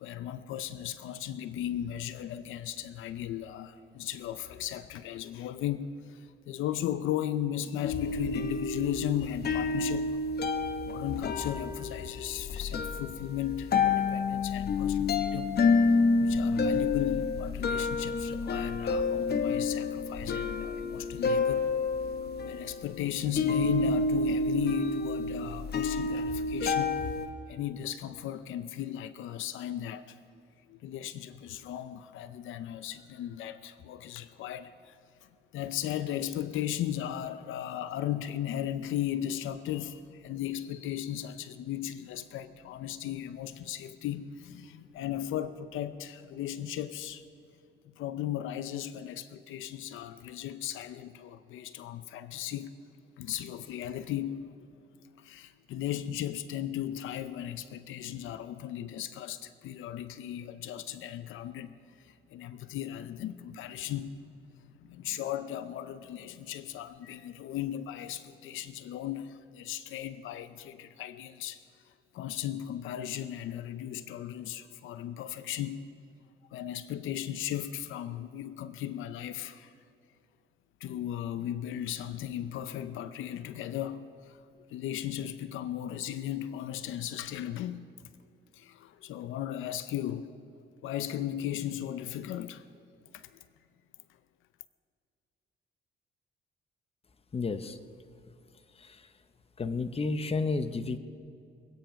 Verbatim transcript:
where one person is constantly being measured against an ideal uh, instead of accepted as evolving. There's also a growing mismatch between individualism and partnership. Modern culture emphasizes self fulfillment, independence, and personal freedom, which are valuable, but relationships require uh, compromise, sacrifice, and uh, emotional labor. When expectations lean uh, too heavily toward uh, personal gratification, any discomfort can feel like a sign that relationship is wrong rather than a signal that work is required. That said, the expectations are uh, aren't inherently destructive, and the expectations such as mutual respect, honesty, emotional safety, and effort protect relationships. The problem arises when expectations are rigid, silent, or based on fantasy instead of reality. Relationships tend to thrive when expectations are openly discussed, periodically adjusted, and grounded in empathy rather than comparison. In short, uh, modern relationships aren't being ruined by expectations alone, they're strained by inflated ideals, constant comparison, and a reduced tolerance for imperfection. When expectations shift from you complete my life to uh, we build something imperfect but real together, relationships become more resilient, honest, and sustainable. So, I wanted to ask you, why is communication so difficult? Yes, communication is difficult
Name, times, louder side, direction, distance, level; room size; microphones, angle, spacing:
voice 1, 0.0-10.2 10.8-15.6 16.2-21.7 22.4-27.0 27.5-30.2 30.7-47.3 47.8-52.8 53.2-54.6 55.2-64.3 64.8-71.6 72.1-75.9 76.5-79.7 80.8-87.9 88.5-90.3 90.8-92.7 93.1-93.4, left 11 dB, 85° left, 0.6 m, -36 dB
sound 1, 7.8-27.3, left 4 dB, 55° left, 1.1 m, -29 dB
voice 2, 97.3-97.8 98.8-99.0 99.6-101.0, left 3 dB, 30° left, 0.9 m, -31 dB
23.5 x 9.1 x 5.7 m
cardioid pair, 90°, 20 cm